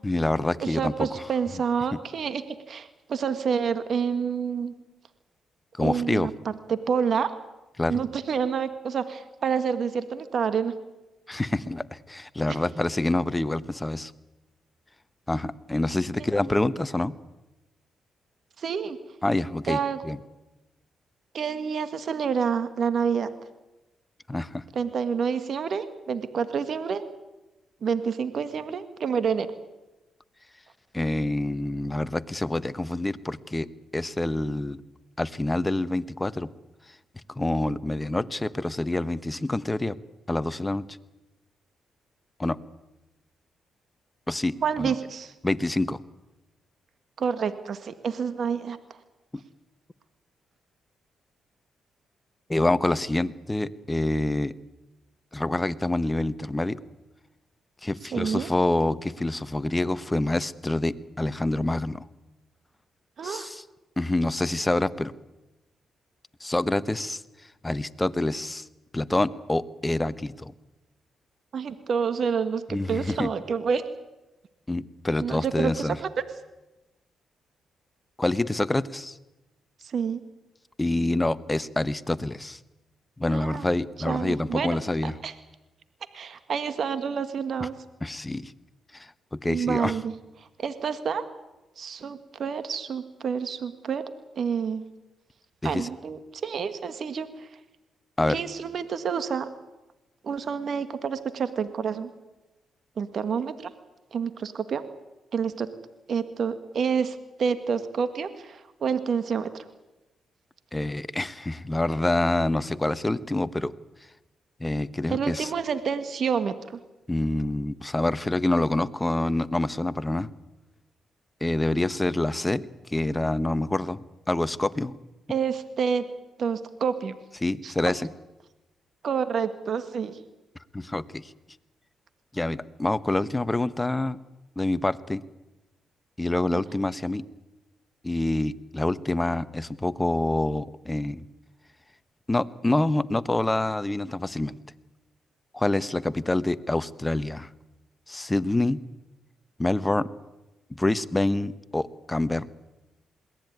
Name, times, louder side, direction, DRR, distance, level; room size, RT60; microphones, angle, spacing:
voice 1, 0.0-1.2 1.9-2.0 5.8-6.3 7.8-8.0 11.3-14.1 15.3-17.1 19.2-20.2 24.3-24.6 30.9-34.8 35.2-36.5 37.3-40.0 40.3-40.8 42.4-42.6 44.3-44.9 45.4-46.0 52.5-54.5 55.3-56.8 57.8-62.1 63.2-63.6 64.0-65.1 66.4-67.2 67.6-68.7 68.9-70.5 72.7-73.3 74.7-76.0 78.2-79.2 80.8-82.6 83.2-85.1 87.6-87.7 88.0-88.5 88.9-90.0 95.6-95.9 98.2-98.4 110.7-113.7 114.6-115.5 117.1-120.3 121.4-122.6 122.9-124.0 124.3-124.9 127.4-128.1 130.7-131.3 132.3-134.2 134.6-135.2 136.2-137.2 138.0-141.3 142.3-144.5 145.5-147.5 148.1-148.8 149.6-150.1 150.8-152.5, left 2 dB, 15° left, 15 dB, 1.2 m, -26 dB
voice 2, 0.6-4.7 5.8-6.3 6.7-7.3 7.9-10.7 12.5-12.6 16.2-16.3 18.6-19.0 19.7-20.0 21.3-23.3 24.7-27.0 27.8-29.5 44.6-45.3 47.2-48.8 58.1-58.5 63.2-63.5 71.5-72.6 72.9-73.8 75.2-76.1 79.8-80.2 83.3-83.7 84.1-84.8 85.0-85.3 86.1-87.7 89.5-90.1 90.4-91.2 91.8-94.0 94.3-94.8 95.6-97.5 98.3-99.5 100.2-102.1 103.0-103.7 104.1-104.8 105.3-105.7 106.1-109.6 115.1-116.8 125.3-126.0 126.4-127.1 127.6-127.7 129.0-130.2 136.5-136.6, right 6 dB, 60° right, 11 dB, 1.7 m, -28 dB
22.0 x 18.0 x 9.4 m, 1.0 s
supercardioid pair, 60°, 0 cm